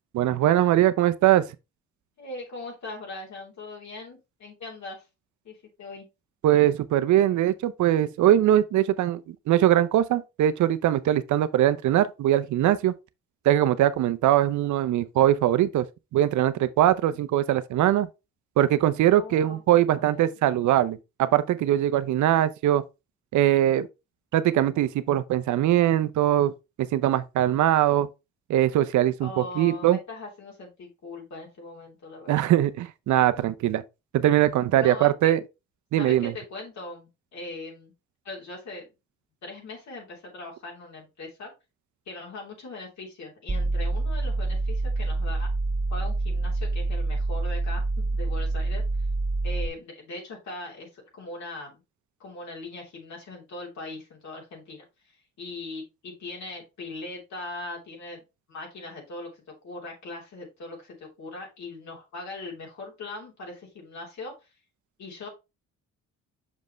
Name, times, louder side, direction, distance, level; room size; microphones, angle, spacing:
voice 1, 0.1-1.5 6.4-9.2 9.5-12.9 13.4-15.9 16.1-18.1 18.6-22.8 23.3-23.9 24.3-26.5 26.9-28.1 28.5-30.0 32.3-33.8 34.1-35.4 35.9-36.3, right 12 dB, 75° right, 0.7 m, -21 dB
voice 2, 2.2-5.1 5.4-6.1 19.2-20.2 29.2-32.5 34.6-35.4 36.0-37.9 38.2-38.9 39.4-41.5 42.1-45.5 45.9-48.8 49.4-51.7 52.2-58.2 58.5-64.5 65.0-65.3, left 2 dB, 65° left, 3.1 m, -40 dB
sound 1, 43.5-49.7, right 2 dB, 15° right, 1.8 m, -27 dB
6.5 x 5.4 x 3.1 m
cardioid pair, 90°, 30 cm